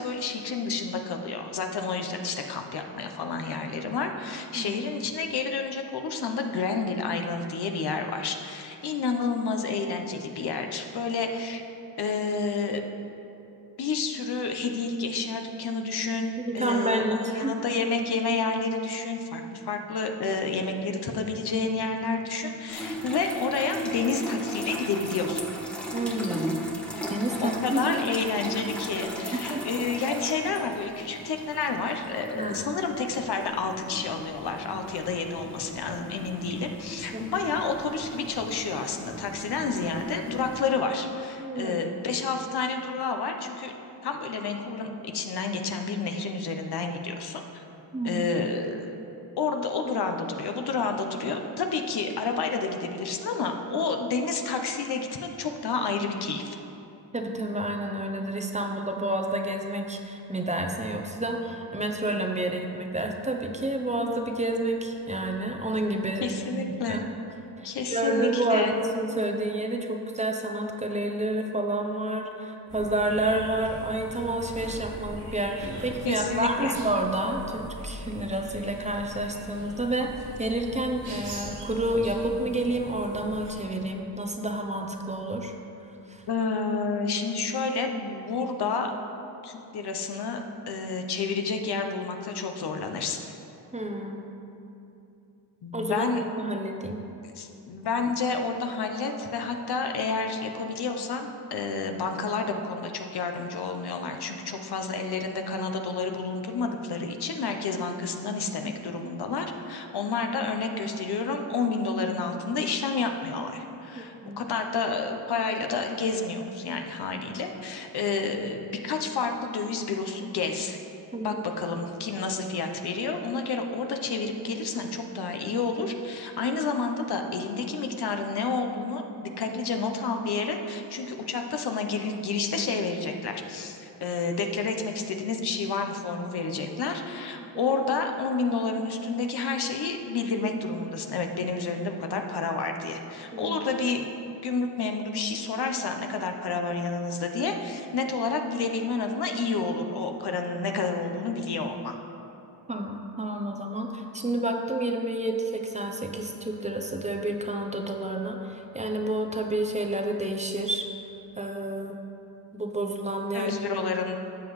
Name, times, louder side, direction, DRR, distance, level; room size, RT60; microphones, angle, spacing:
voice 1, 0.0-11.6 12.0-12.8 13.8-25.5 27.4-43.7 44.0-47.6 48.0-48.9 49.4-56.6 66.2-67.0 67.6-68.8 76.0-76.7 86.3-88.9 89.4-90.4 90.7-93.3 95.6-96.2 97.4-120.8 121.2-144.1 144.4-151.9 163.3-164.2, left 4 dB, 65° left, 5 dB, 0.8 m, -30 dB
voice 2, 16.6-17.5 25.9-26.6 27.1-27.8 29.5-29.6 32.3-32.7 37.1-37.2 41.4-41.7 47.9-48.2 57.1-67.0 67.6-80.1 80.4-85.5 86.1-86.2 93.7-94.2 95.7-96.1 96.4-97.0 114.0-114.4 121.1-121.4 137.4-137.6 143.3-143.5 152.7-160.8 161.4-162.0 162.5-163.5, right 1 dB, 15° right, 3 dB, 0.7 m, -29 dB
sound 1, 22.7-40.6, equal, ahead, 1.2 m, -37 dB
sound 2, 72.7-83.5, right 1 dB, 70° right, 2.3 m, -41 dB
13.0 x 7.1 x 3.2 m, 2.8 s
cardioid pair, 90°, 42 cm